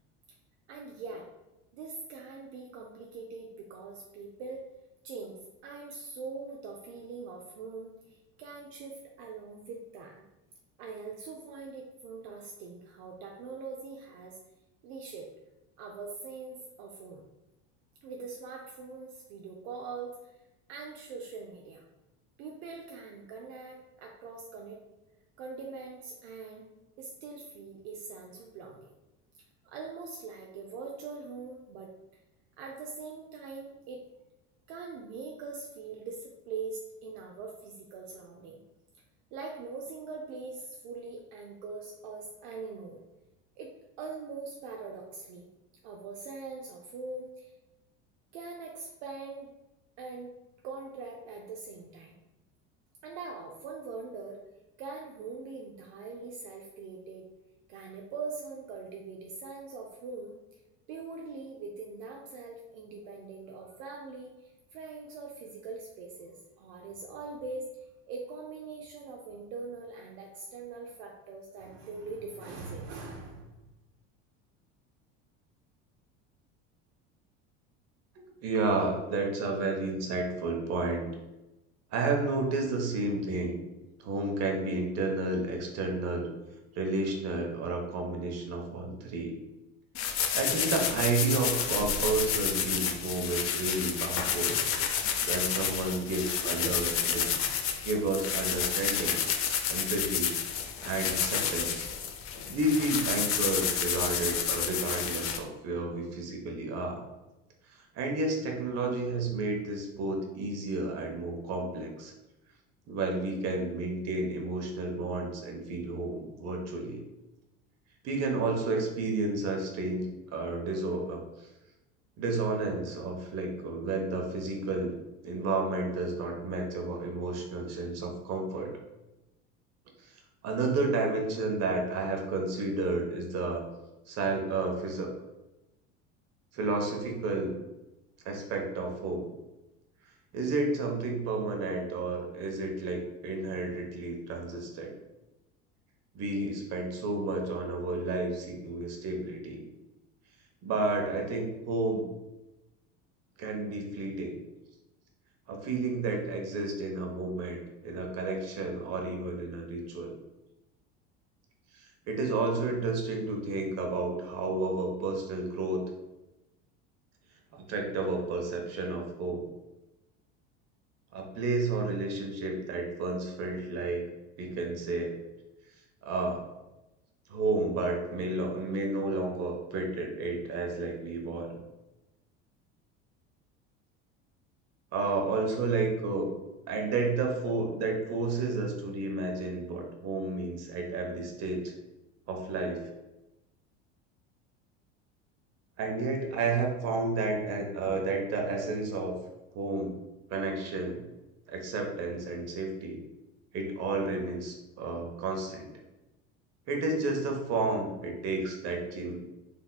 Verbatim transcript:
And yet, this can be complicated because people change, and so the feeling of home can shift along with them. I also find it fantastic how technology has reshaped our sense of home. With the smartphones, video calls, and social media, people can connect across connect- continents and still feel a sense of belonging, almost like a virtual home, but at the same time, it can make us feel displaced in our physical surrounding. Like no single place fully anchors us anymore. It almost paradoxically, our sense of home can expand and contract at the same time. And I often wonder, can home be entirely self created? Can a person cultivate a sense of home purely within themselves, independent of family, friends, or physical spaces? Or is always a combination of internal and external factors that truly defines it? Yeah, that's a very insightful point. I have noticed the same thing. Home can be internal, external, relational, or a combination of all three. I think the idea of a person being home is really powerful. When someone gives us give us understanding, empathy, and acceptance, we feel anchored regarded, uh, regardless of where we physically are. And yes, technology has made this both easier and more complex. While we can maintain emotional bonds and feel home virtually, we can also experience a strange uh, diso- uh, dissonance of like uh, when the physical environment does not match our emotional sense of comfort. Another dimension that I have considered is the psy- uh, phys- philosophical aspect of home. Is it something permanent or is it like inherently transistent? We spend so much on our lives seeking stability. But I think home can be fleeting, a feeling that exists in a moment, in a connection, or even in a ritual. It is also interesting to think about how our personal growth affect our perception of home. A place or relationship that once felt like, we can say, uh, home, but may, lo- may no longer fit it, it as like we evolve. Uh, also, like, uh, and that the fo that forces us to reimagine what home means at every stage of life. And yet, I have found that uh, uh, that the essence of home, connection, acceptance, and safety, it all remains uh, constant. It is just the form it takes that change.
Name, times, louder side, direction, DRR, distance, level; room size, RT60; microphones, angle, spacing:
voice 1, 0.7-1.3 1.7-4.6 5.0-5.4 5.6-10.2 10.8-14.4 14.8-15.3 15.8-17.2 18.0-20.4 20.7-21.8 22.4-24.8 25.4-26.7 27.0-28.9 29.6-31.9 32.6-34.0 34.7-38.6 39.3-43.0 43.6-45.5 45.8-47.5 48.3-49.5 50.0-50.3 50.6-52.2 53.0-54.4 54.8-57.3 57.7-60.4 60.9-73.6, right 4 dB, 70° right, 1 dB, 0.6 m, -42 dB
voice 2, 78.4-81.1 81.9-83.6 84.0-86.3 86.7-89.4 90.3-94.6 95.3-97.2 97.8-99.2 99.7-100.3 100.8-101.9 102.5-107.0 107.7-112.1 112.9-117.0 118.0-121.2 122.2-125.0 125.2-128.8 130.0-130.1 130.4-133.6 134.1-135.1 136.5-137.5 138.2-139.3 140.3-145.0 146.1-149.6 150.6-152.1 153.4-154.4 155.5-160.2 161.7-165.8 167.5-169.5 171.1-174.0 174.4-175.2 176.0-176.4 177.3-181.6 184.9-186.3 186.7-191.7 192.3-192.8 195.8-199.1 199.5-200.0 200.3-201.0 201.5-203.0 203.5-205.7 206.7-209.2, right 3 dB, 50° right, 2 dB, 1.0 m, -31 dB
sound 1, 89.9-105.4, left 8 dB, 40° left, 0.5 m, -30 dB
4.3 x 2.8 x 2.2 m, 1.0 s
hypercardioid pair, 90°, 33 cm